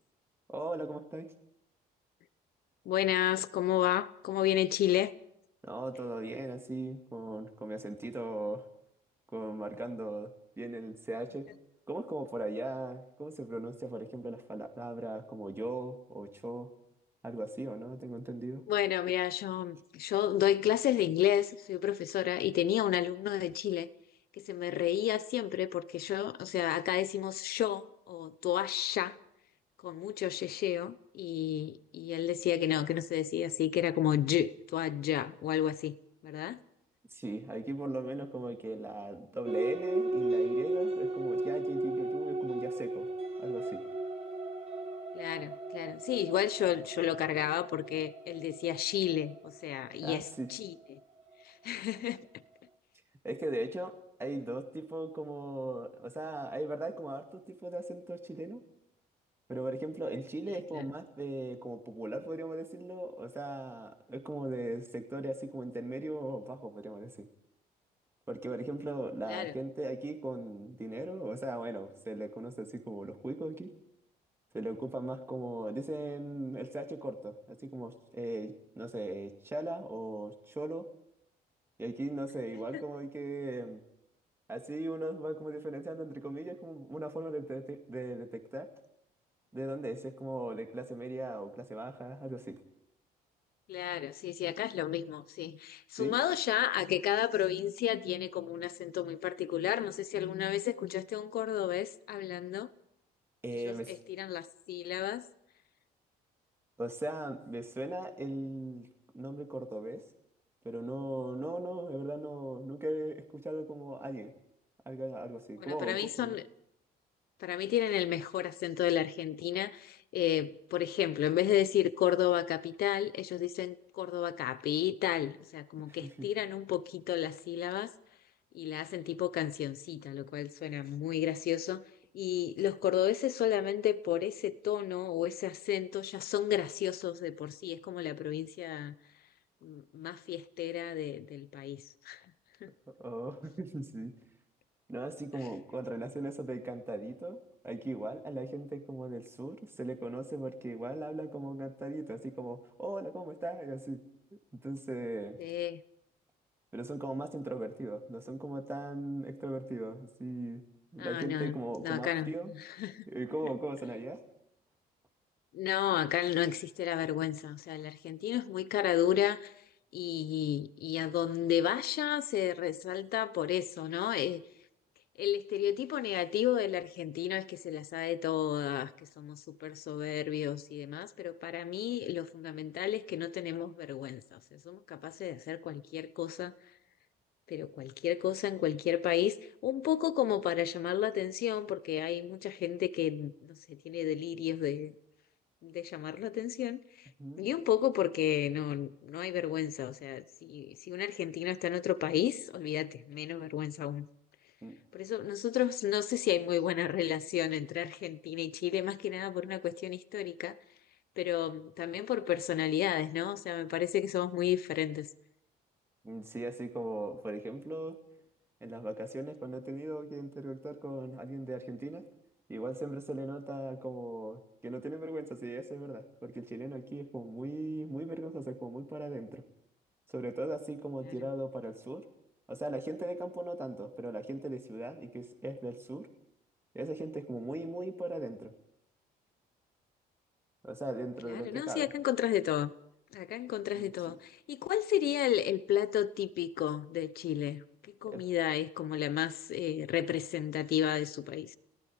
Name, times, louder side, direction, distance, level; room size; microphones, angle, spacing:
voice 1, 0.5-1.3 5.6-8.6 9.3-10.3 10.6-11.5 11.9-16.7 17.2-18.6 37.1-43.1 43.4-43.8 50.0-50.5 53.2-53.9 54.2-58.6 59.5-67.3 68.3-73.7 74.5-80.9 81.8-83.8 84.5-88.7 89.5-92.6 96.0-96.2 103.4-104.0 106.8-108.9 109.1-110.0 110.6-114.3 114.9-116.4 125.9-126.3 142.9-144.1 144.9-147.4 147.6-154.0 154.5-155.4 156.7-160.6 160.9-162.5 163.1-164.2 197.2-197.4 204.6-204.7 216.0-218.0 218.6-222.0 222.5-229.4 230.1-232.0 232.5-236.1 236.7-238.5 240.6-241.9 243.8-243.9 248.1-248.2, right 1 dB, 15° right, 2.3 m, -39 dB
voice 2, 2.9-5.1 18.7-23.9 24.5-29.2 29.8-36.0 36.2-36.6 45.1-51.0 51.6-52.2 60.8-60.9 69.3-69.5 93.7-102.7 103.7-105.2 115.6-116.4 117.4-127.9 128.5-131.8 132.1-138.9 139.6-141.8 142.1-142.2 142.6-142.7 155.4-155.8 161.0-161.6 161.8-162.3 162.8-163.0 165.5-169.5 169.9-174.4 175.2-178.9 179.2-184.4 184.6-186.5 187.5-189.4 189.6-194.9 195.6-196.8 197.4-204.1 204.9-210.6 211.2-215.1 241.3-242.7 243.1-247.6 248.0-251.5, left 12 dB, 65° left, 1.0 m, -32 dB
sound 1, 39.4-51.4, right 2 dB, 35° right, 7.9 m, -36 dB
28.5 x 18.0 x 5.1 m
cardioid pair, 110°, 17 cm